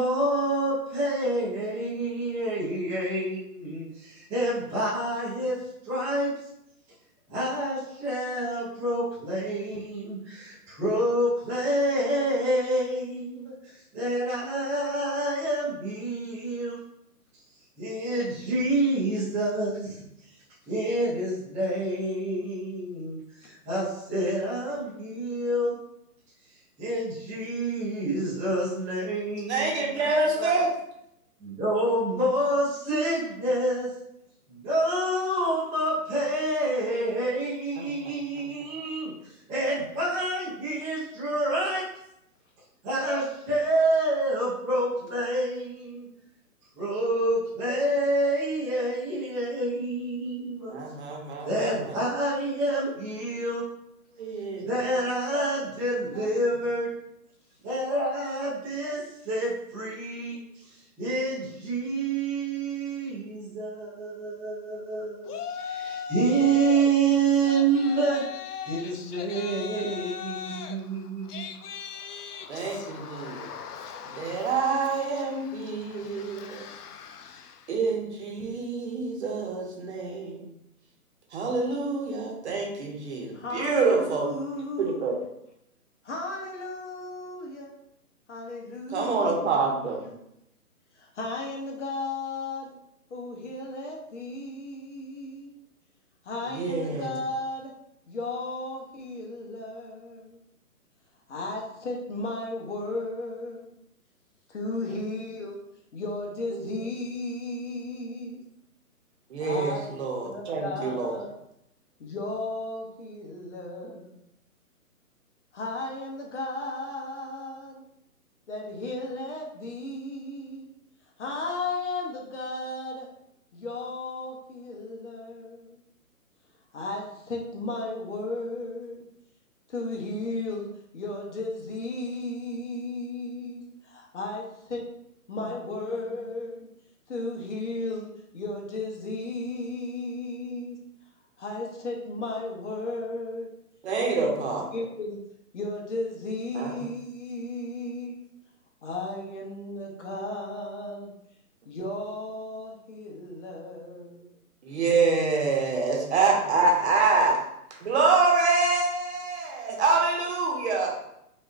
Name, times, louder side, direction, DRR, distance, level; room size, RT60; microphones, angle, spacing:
voice 1, 0.0-5.6 5.8-6.3 7.3-16.8 17.8-19.9 20.7-25.7 26.8-29.9 30.3-30.5 31.4-33.9 34.5-41.8 42.8-46.1 46.7-50.8 51.4-53.6 54.6-56.9 57.6-65.3 65.6-68.2 68.7-71.5, right 1 dB, 5° right, -12 dB, 0.7 m, -28 dB
voice 2, 29.5-30.7 37.8-37.9 50.7-52.0 54.2-54.7 56.2-56.3 70.4-70.5 72.5-73.5 74.1-76.7 77.7-80.5 81.3-84.3 84.8-85.2 88.9-90.0 96.5-97.1 104.8-105.1 106.5-106.8 109.3-111.1 143.8-144.6 146.5-146.7 154.6-157.4 157.8-160.9, right 3 dB, 45° right, 0 dB, 1.1 m, -26 dB
Yell, 65.3-66.9 67.3-77.7, left 7 dB, 80° left, 0.6 m, -39 dB
voice 3, 83.3-85.1 86.0-87.7 88.3-90.2 91.0-92.7 93.1-95.6 96.2-97.7 98.1-100.4 101.3-103.7 104.5-105.6 105.9-108.4 109.4-109.9 110.2-111.3 112.0-114.2 115.5-117.8 118.5-120.7 121.2-123.1 123.5-125.8 126.7-129.1 129.7-134.8 135.3-136.7 137.1-140.8 141.4-143.5 144.2-144.3 144.7-145.2 145.5-148.2 148.8-151.1 151.7-154.3, left 2 dB, 50° left, 0 dB, 0.9 m, -35 dB
5.2 x 2.6 x 2.5 m, 0.78 s
figure-of-eight pair, 140°, 46 cm